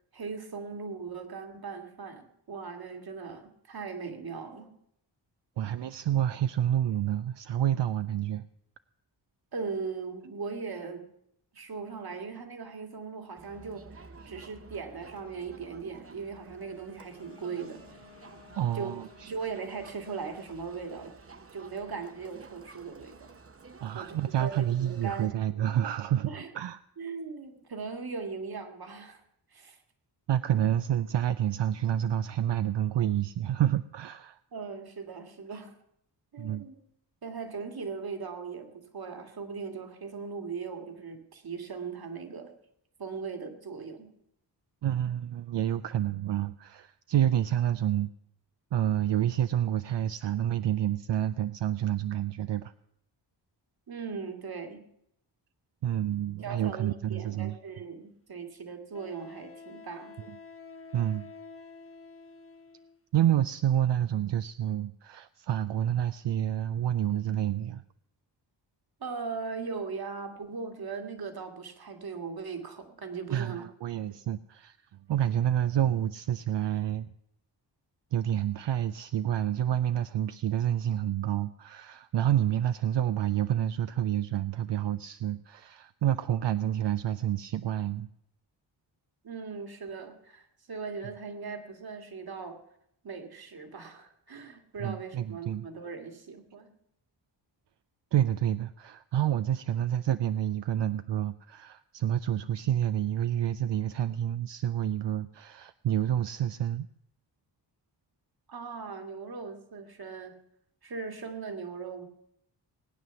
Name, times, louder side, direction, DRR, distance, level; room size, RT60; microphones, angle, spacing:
voice 1, 0.1-4.7 9.5-11.1 11.5-17.8 18.7-21.1 21.5-23.4 23.9-25.4 26.2-26.5 27.0-29.2 29.5-29.8 34.5-35.7 36.3-36.8 37.2-42.5 43.0-44.1 53.9-54.8 56.4-60.2 69.0-73.7 89.2-92.6 93.0-96.7 108.5-110.4 110.8-112.1, right 5 dB, 55° right, 5 dB, 2.0 m, -39 dB
voice 2, 5.6-8.5 14.2-14.3 18.6-19.3 23.8-26.8 30.3-34.4 35.5-35.6 36.4-36.6 44.8-48.1 48.7-52.7 55.8-57.6 60.2-60.4 60.9-61.3 63.1-67.8 73.3-77.1 78.1-88.1 94.8-95.7 98.1-106.9, right 11 dB, 70° right, 12 dB, 0.5 m, -29 dB
Crowd, 13.4-25.3, right 4 dB, 30° right, 0.8 m, -52 dB
Wind instrument woodwind instrument, 17.0-19.9, left 10 dB, 75° left, 1.4 m, -57 dB
Wind instrument woodwind instrument 2, 57.6-57.7 58.9-63.0, left 4 dB, 30° left, 1.2 m, -49 dB
19.0 x 9.3 x 6.9 m, 0.76 s
wide cardioid pair, 155°, 44 cm